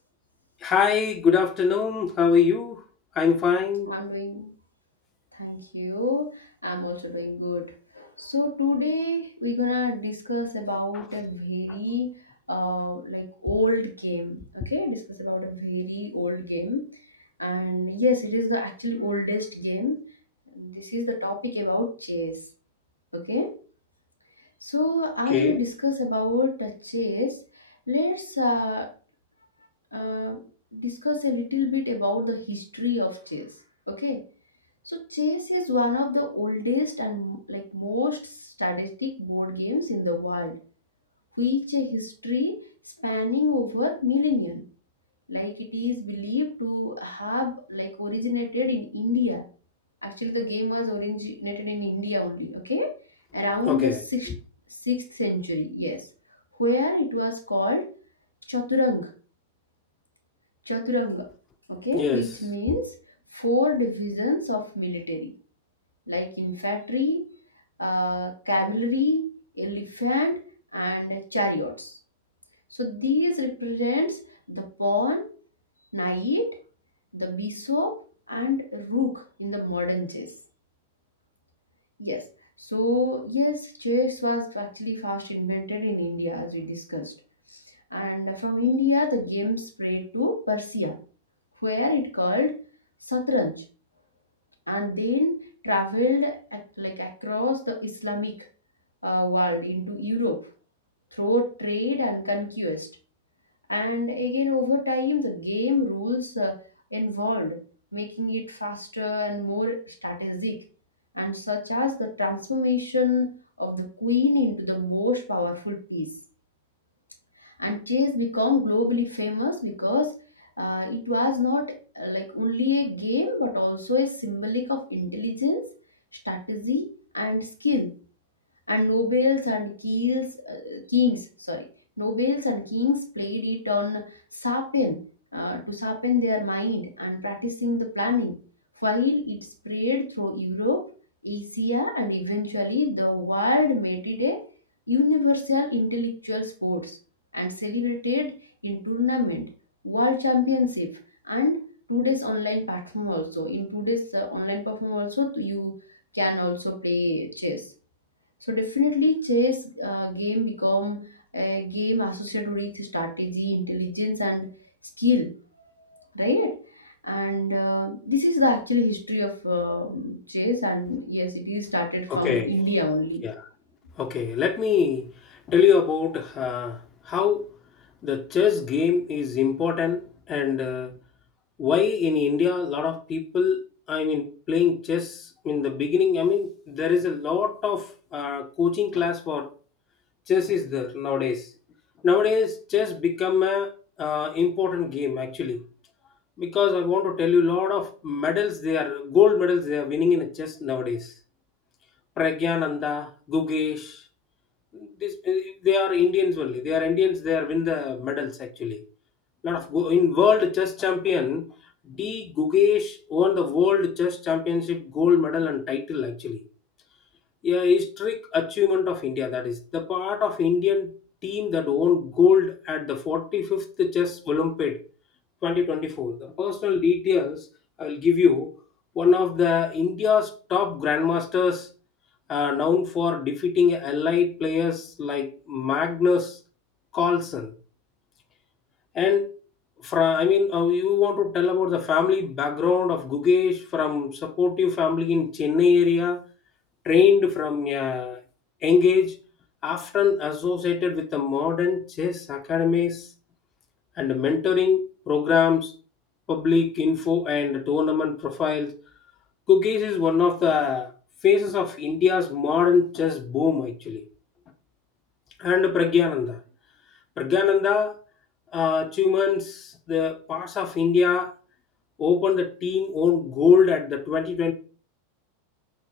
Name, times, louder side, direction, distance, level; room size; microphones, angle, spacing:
voice 1, 0.6-2.8 3.2-3.9 10.9-11.0 11.7-11.8 25.3-25.6 53.6-54.0 61.9-62.3 62.7-62.8 172.1-172.5 173.2-173.4 174.0-175.1 175.5-176.8 177.1-177.4 178.0-180.9 181.6-183.6 183.9-189.5 190.3-191.5 192.0-193.7 194.0-195.6 196.4-201.1 202.2-204.0 204.7-208.8 209.4-211.5 211.9-216.4 217.4-220.9 221.2-224.8 225.4-227.4 227.8-228.5 229.0-231.7 232.3-236.4 236.9-237.5 238.9-239.3 239.8-246.2 246.8-248.2 248.6-249.1 249.6-253.1 254.0-255.7 256.3-258.7 259.5-260.9 261.2-264.0 265.4-266.4 267.2-268.0 268.5-271.3 272.0-274.5, left 6 dB, 30° left, 0.4 m, -23 dB
voice 2, 3.9-4.5 5.3-12.1 12.5-16.9 17.4-20.0 20.5-22.4 23.1-23.5 24.6-27.4 27.9-28.9 29.9-30.4 30.7-33.5 33.9-34.2 34.9-40.5 41.4-42.6 43.0-44.6 45.3-49.4 50.0-52.9 53.3-54.3 54.9-56.1 56.6-57.9 58.5-59.1 60.7-61.3 61.7-62.9 63.3-65.3 66.1-67.2 67.8-69.3 69.6-70.4 70.7-71.9 72.8-74.2 74.5-75.3 75.9-76.6 77.1-78.0 78.3-80.3 82.0-82.2 82.6-87.1 87.9-91.0 91.6-92.5 93.1-93.6 94.7-95.4 95.6-98.4 99.0-100.4 101.1-102.9 103.7-106.6 106.9-107.6 107.9-110.6 111.1-116.1 117.6-120.1 120.6-125.6 126.2-127.9 128.7-131.6 132.0-135.0 135.3-138.4 138.8-140.9 141.2-144.4 144.9-147.0 147.3-148.3 148.6-149.5 149.8-150.9 151.3-151.6 151.9-155.7 156.1-157.6 158.5-161.1 161.3-164.5 165.0-165.3 165.9-173.2, left 2 dB, 85° left, 0.6 m, -26 dB
5.4 x 2.1 x 2.9 m
figure-of-eight pair, 90°, 0 cm